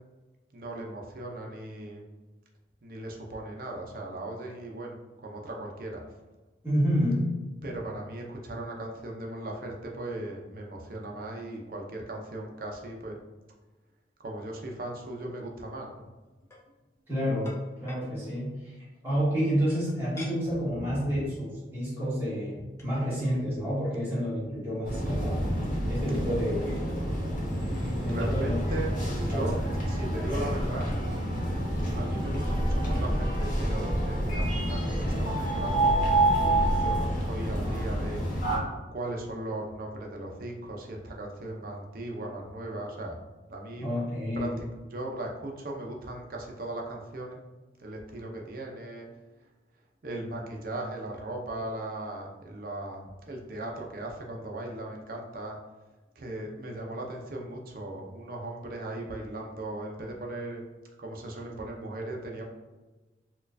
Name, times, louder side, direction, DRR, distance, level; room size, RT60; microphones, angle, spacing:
voice 1, 0.5-2.0 2.8-6.0 7.6-13.2 14.2-16.0 21.1-21.2 25.1-26.0 27.6-28.9 29.2-29.6 29.9-30.9 31.9-38.2 38.9-43.2 43.5-43.9 44.3-47.4 47.8-49.0 50.0-55.6 56.2-60.6 61.0-62.4, right 1 dB, 50° right, 0 dB, 0.6 m, -38 dB
voice 2, 6.6-7.2 17.1-17.5 17.8-18.7 19.0-25.4 25.9-26.9 27.9-28.6 29.3-29.4 43.8-44.5, equal, 15° right, -10 dB, 1.5 m, -29 dB
sound 1, 16.3-16.6 17.4-18.0 19.7-20.4 20.9-21.0 21.3-21.5 22.5-22.6 22.8-23.0, left 2 dB, 15° left, 0.5 m, -46 dB
sound 2, 24.8-38.6, right 1 dB, 45° left, 1.0 m, -28 dB
4.2 x 2.3 x 2.6 m, 1.2 s
head